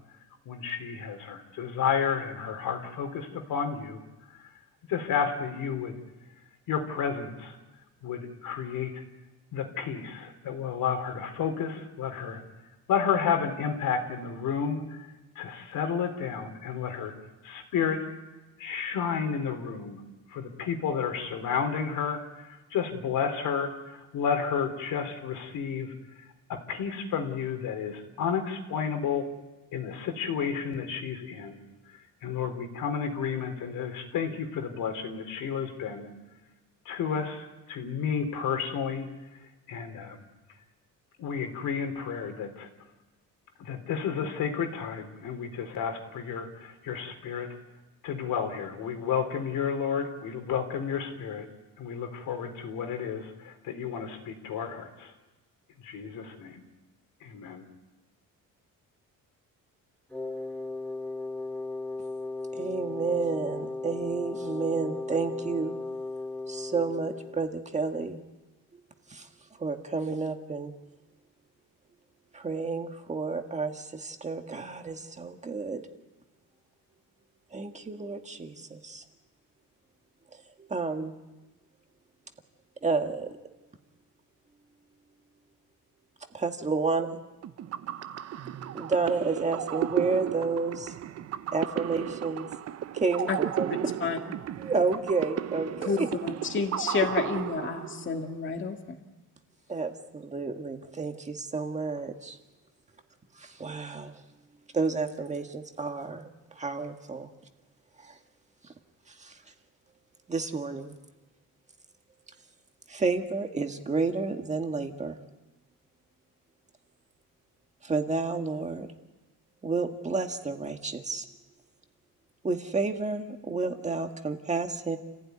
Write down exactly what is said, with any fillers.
when she has her desire and her heart focused upon you, just ask that you would, your presence would create the peace that will allow her to focus, let her, let her have an impact in the room to settle it down, and let her spirit shine in the room for the people that are surrounding her. Just bless her. Let her just receive a peace from you that is unexplainable in the situation that she's in. And Lord, we come in agreement and just thank you for the blessing that Sheila's been to us, to me personally. And uh, we agree in prayer that that this is a sacred time, and we just ask for your, your spirit to dwell here. We welcome your Lord, we welcome your spirit, and we look forward to what it is that you want to speak to our hearts. In Jesus' name, amen. Amen. Amen. Thank you so much, Brother Kelly, for coming up and praying for our sister. God is so good. Thank you, Lord Jesus. Um, uh, Pastor Luana, Donna is asking where those affirmations came from. It's fine. Okay, okay. She share her email. I'll send them right over. Absolutely. Thank you so much. Wow. Those affirmations are powerful. This morning, favor is greater than labor. For thou, Lord, wilt bless the righteous. With favor wilt thou compass him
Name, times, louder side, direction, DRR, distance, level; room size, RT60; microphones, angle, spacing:
voice 1, 0.5-4.0 4.3-4.5 4.9-6.0 6.7-7.6 8.0-9.0 9.5-12.4 12.9-15.0 15.4-17.1 17.4-18.1 18.6-20.0 20.3-25.9 26.5-29.2 29.7-31.6 31.9-36.1 36.9-39.1 39.7-40.2 41.2-42.7 43.6-47.5 48.0-51.5 51.8-55.1 55.8-56.6 57.2-57.6, left 7 dB, 75° left, 6 dB, 3.9 m, -31 dB
Wind instrument woodwind instrument, 60.1-67.4, left 3 dB, 5° left, 2.6 m, -36 dB
voice 2, 62.5-65.7 66.5-68.2 69.1-69.3 69.6-70.7 72.3-75.8 77.5-79.0 80.6-81.1 82.8-83.4 86.3-87.2 88.7-90.9 91.5-92.5 92.9-93.9 94.6-96.1 99.7-102.4 103.4-104.2 104.7-107.3 108.0-108.2 109.1-109.4 110.3-110.9 112.9-115.2 117.8-118.9 119.6-121.3 122.4-125.0, right 4 dB, 20° right, 5 dB, 1.6 m, -30 dB
sound 1, 87.4-98.2, right 11 dB, 50° right, 0.9 m, -34 dB
voice 3, 95.8-99.0, left 5 dB, 35° left, 4 dB, 2.0 m, -30 dB
29.5 x 16.0 x 9.6 m, 1.1 s
cardioid pair, 165°, 33 cm